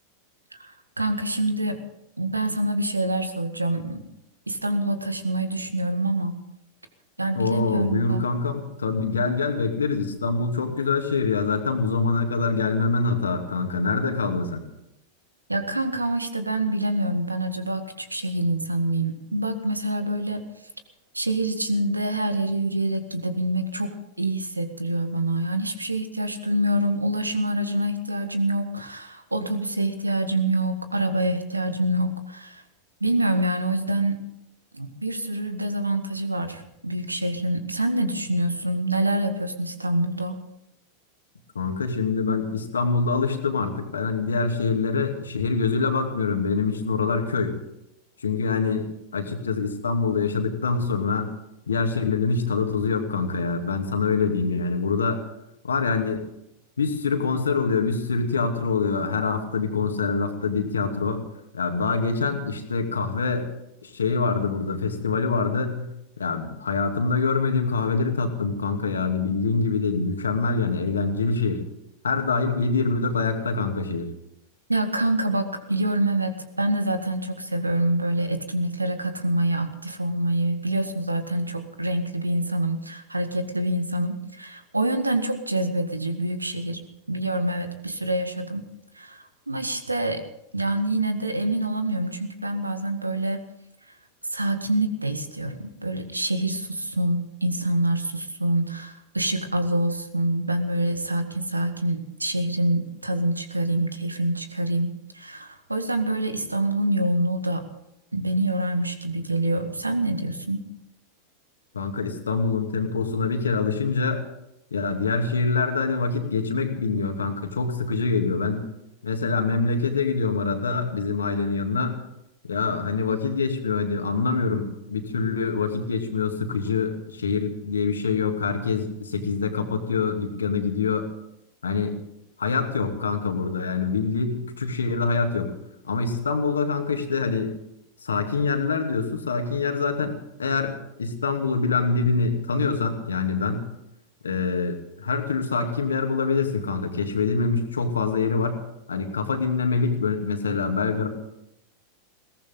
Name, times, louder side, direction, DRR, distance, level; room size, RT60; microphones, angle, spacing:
voice 1, 0.6-1.8 2.2-4.0 4.5-6.4 7.2-8.3 15.5-20.4 21.1-32.6 33.0-34.2 34.7-40.4 74.7-86.8 87.1-88.6 89.0-90.2 90.5-93.4 94.3-107.6 108.1-110.6, right 1 dB, 80° right, 9 dB, 1.8 m, -26 dB
voice 2, 7.3-14.6 41.5-47.5 48.2-51.3 51.7-55.2 55.6-56.3 56.8-61.2 61.5-63.5 63.8-65.9 66.2-71.6 72.0-74.1 111.7-114.2 114.7-118.6 119.0-121.9 122.4-131.0 131.6-132.0 132.4-135.5 135.8-137.5 138.0-143.6 144.2-148.6 148.9-151.1, left 4 dB, 70° left, 5 dB, 2.6 m, -25 dB
21.0 x 18.0 x 3.8 m, 0.83 s
figure-of-eight pair, 90°, 0 cm